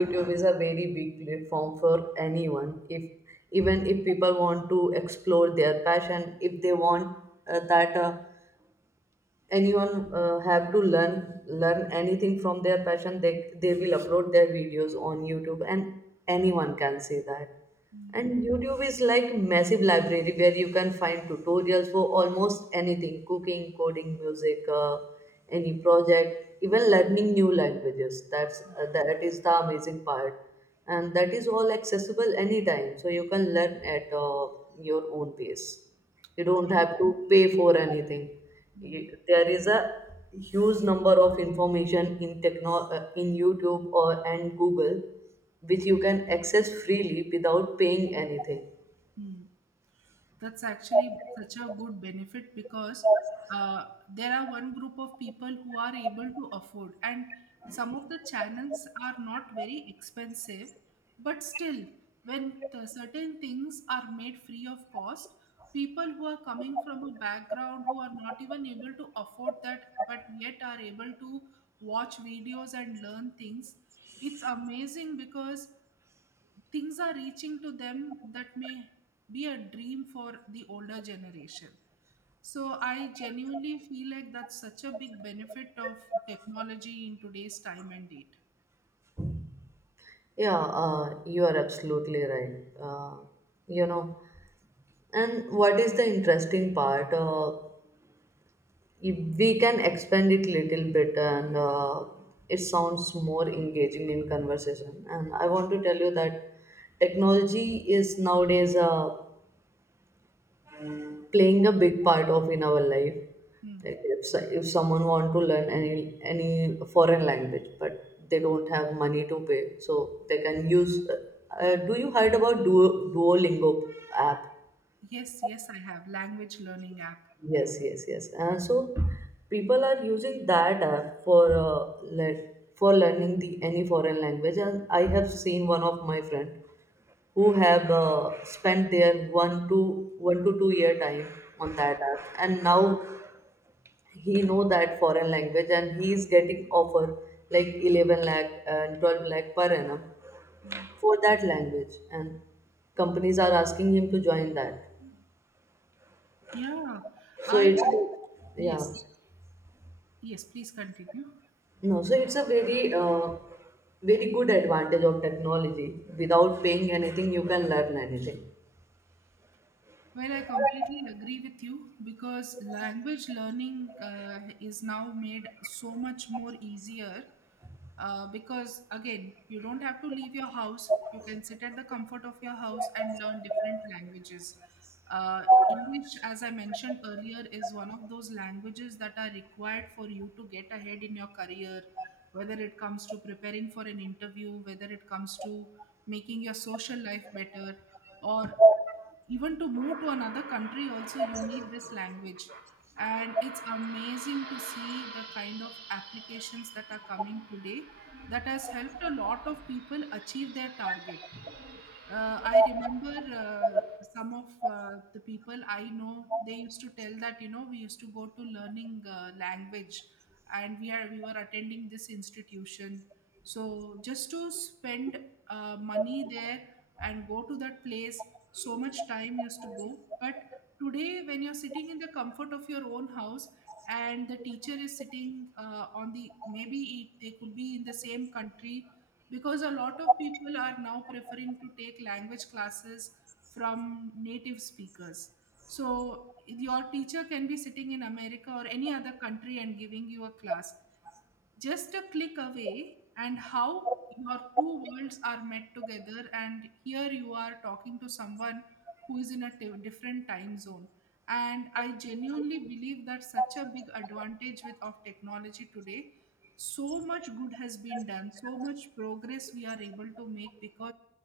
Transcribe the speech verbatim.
YouTube is a very big platform for anyone. If even if people want to explore their passion, if they want uh, that uh, anyone uh, have to learn learn anything from their passion, they they will upload their videos on YouTube, and anyone can see that. And YouTube is like massive library where you can find tutorials for almost anything: cooking, coding, music, uh, any project, even learning new languages. That's uh, that is the amazing part, and that is all accessible anytime, so you can learn at uh, your own pace. You don't have to pay for anything. You- there is a huge number of information in techno uh, in YouTube or and Google, which you can access freely without paying anything. That's actually such a good benefit because uh, there are one group of people who are able to afford, and some of the channels are not very expensive, but still, when the certain things are made free of cost, people who are coming from a background who are not even able to afford that, but yet are able to watch videos and learn things. It's amazing because things are reaching to them that may be a dream for the older generation. So I genuinely feel like that's such a big benefit of technology in today's time and date. Yeah, uh, you are absolutely right. Uh, you know, and what is the interesting part? Uh, if we can expand it little bit, and uh, it sounds more engaging in conversation. And I want to tell you that technology is nowadays uh, playing a big part of in our life. Hmm. Like if, so- if someone want to learn any any foreign language, but they don't have money to pay, so they can use uh, uh, do you heard about Duo, Duolingo app? Yes, yes, I have language learning app. Yes, yes, yes. And so people are using that app for uh, le- for learning the any foreign language. And I have seen one of my friend who have uh, spent their one to one to two year time on that app, and now he know that foreign language, and he is getting offer like eleven lakh and twelve lakh per annum Hmm. for that language, and companies are asking him to join that. Yeah, So I it's yeah. yes, yes. Please continue. No, so it's a very, uh, very good advantage of technology. Without paying anything, you can learn anything. Well, I completely agree with you because language learning uh, is now made so much more easier. Uh, because again, you don't have to leave your house. You can sit at the comfort of your house and learn different languages. Uh, English, as I mentioned earlier, is one of those languages that are required for you to get ahead in your career, whether it comes to preparing for an interview, whether it comes to making your social life better, or even to move to another country also you need this language. And it's amazing to see the kind of applications that are coming today that has helped a lot of people achieve their target. uh, I remember uh, some of uh, the people I know, they used to tell that, you know, we used to go to learning uh, language, and we are we were attending this institution. So just to spend uh, money there and go to that place, so much time used to go. But today, when you're sitting in the comfort of your own house and the teacher is sitting uh, on the, maybe it, they could be in the same country, because a lot of people are now preferring to take language classes from native speakers. So your teacher can be sitting in America or any other country and giving you a class just a click away, and how your two worlds are met together, and here you are talking to someone who is in a t- different time zone. And I genuinely believe that such a big advantage with of technology today. So much good has been done, so much progress we are able to make because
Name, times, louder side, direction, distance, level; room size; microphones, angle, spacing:
voice 1, 0.0-3.1 3.5-7.2 7.5-8.3 9.5-16.0 16.3-17.5 18.1-25.0 25.5-30.3 30.9-34.5 34.8-35.8 36.4-38.3 38.8-40.0 40.3-45.0 45.6-48.7 50.9-51.0 51.3-51.4 53.0-53.2 59.6-59.7 89.2-89.4 90.4-93.2 93.7-94.1 95.1-97.6 99.0-102.1 102.5-106.4 106.8-109.3 110.7-113.3 113.8-118.0 118.3-121.2 121.5-124.5 127.4-132.5 132.8-136.6 137.4-143.3 144.1-147.2 147.5-152.4 153.0-154.8 156.5-156.6 157.4-158.1 158.6-158.9 161.8-163.4 164.0-168.5 170.5-170.7 180.9-181.0 182.7-183.2 183.5-183.8 185.5-185.8 198.6-199.0 201.3-201.5 210.8-210.9 212.5-212.7 216.3-216.4 225.9-226.0 229.7-229.8 253.9-254.0 263.4-263.5 267.9-268.0, right 1 dB, 15° right, 0.6 m, -25 dB
voice 2, 17.9-18.4 28.7-28.8 36.6-36.9 38.7-39.1 49.2-49.5 50.4-53.1 53.5-57.4 57.7-60.7 61.2-62.0 62.2-65.3 65.7-71.5 71.8-73.7 74.2-75.7 76.7-78.9 79.3-81.8 82.4-88.2 113.6-113.9 125.0-127.2 141.7-141.8 150.6-150.9 155.0-155.2 156.5-158.0 158.6-158.9 160.2-161.4 170.1-177.3 178.0-184.5 185.1-191.9 192.3-195.7 196.1-197.8 198.2-198.6 199.3-202.5 203.0-207.9 208.3-211.2 212.1-213.8 214.1-220.1 220.5-223.0 223.4-230.5 230.8-233.5 233.9-238.9 239.3-243.1 243.6-245.3 245.7-250.7 251.6-258.7 259.1-260.9 261.3-266.1 266.6-270.9, right 6 dB, 75° right, 0.5 m, -37 dB
sound 1, 199.7-214.0, right 4 dB, 50° right, 1.8 m, -46 dB
15.0 x 12.5 x 6.4 m
head